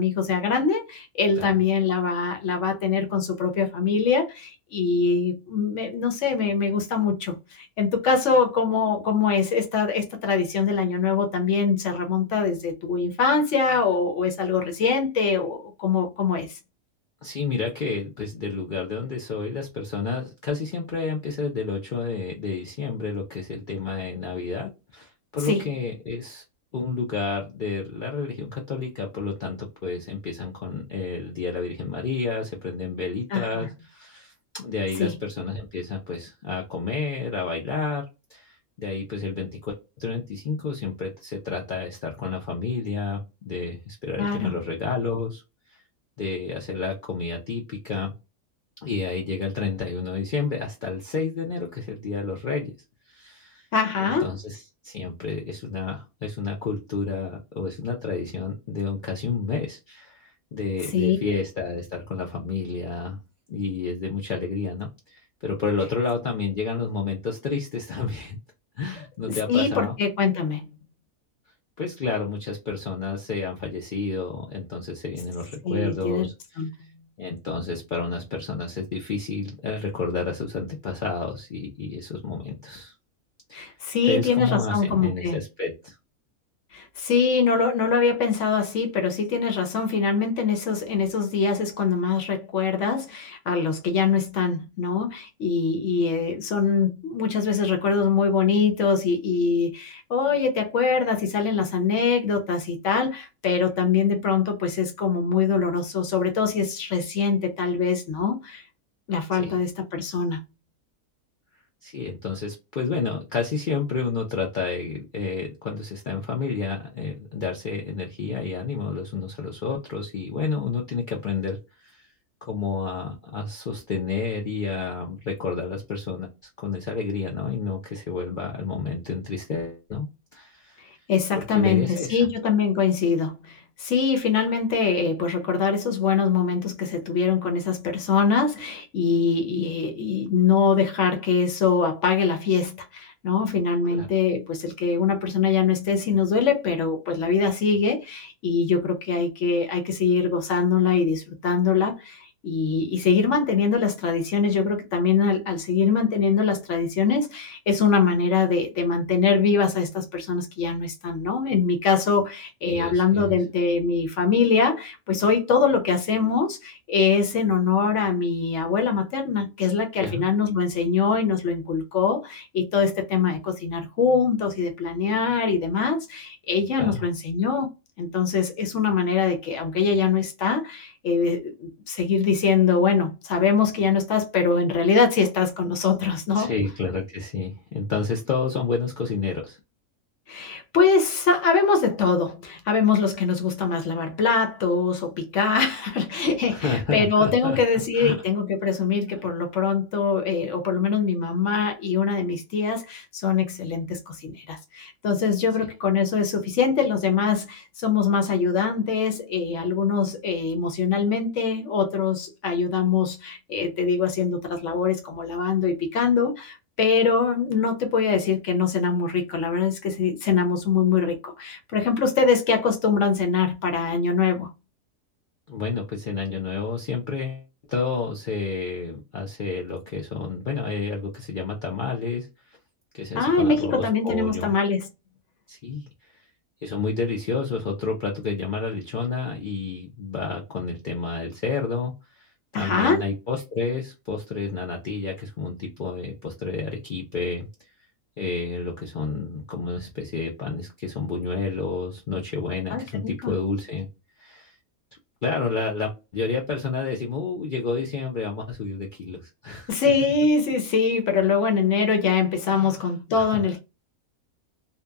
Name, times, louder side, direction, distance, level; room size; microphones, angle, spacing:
voice 1, 0.0-16.5 25.5-25.6 33.3-33.7 35.0-35.2 44.2-44.5 53.7-54.3 60.9-61.2 69.3-70.7 75.6-76.3 76.6-76.7 83.5-85.4 86.7-108.6 109.1-110.4 131.1-177.7 178.0-186.5 190.3-224.5 233.1-234.9 242.5-243.0 252.7-253.3 259.7-263.6, left 5 dB, 65° left, 0.9 m, -23 dB
voice 2, 17.2-26.4 26.7-38.0 38.3-45.4 45.7-45.8 46.2-48.2 48.8-52.7 53.1-53.7 54.0-63.2 63.5-68.4 68.8-69.9 71.8-76.3 77.2-82.9 83.5-83.6 84.0-85.9 109.3-109.6 111.8-122.1 122.5-126.3 126.6-130.9 131.4-132.3 143.9-144.1 162.6-163.3 170.0-170.2 176.8-177.0 186.3-189.6 196.5-197.6 197.9-198.2 225.5-232.6 232.9-234.5 235.5-236.1 236.6-247.5 248.2-253.9 254.2-254.6 255.2-259.7 262.5-263.4, left 5 dB, 85° left, 0.4 m, -30 dB
2.7 x 2.1 x 2.2 m
omnidirectional pair, 1.5 m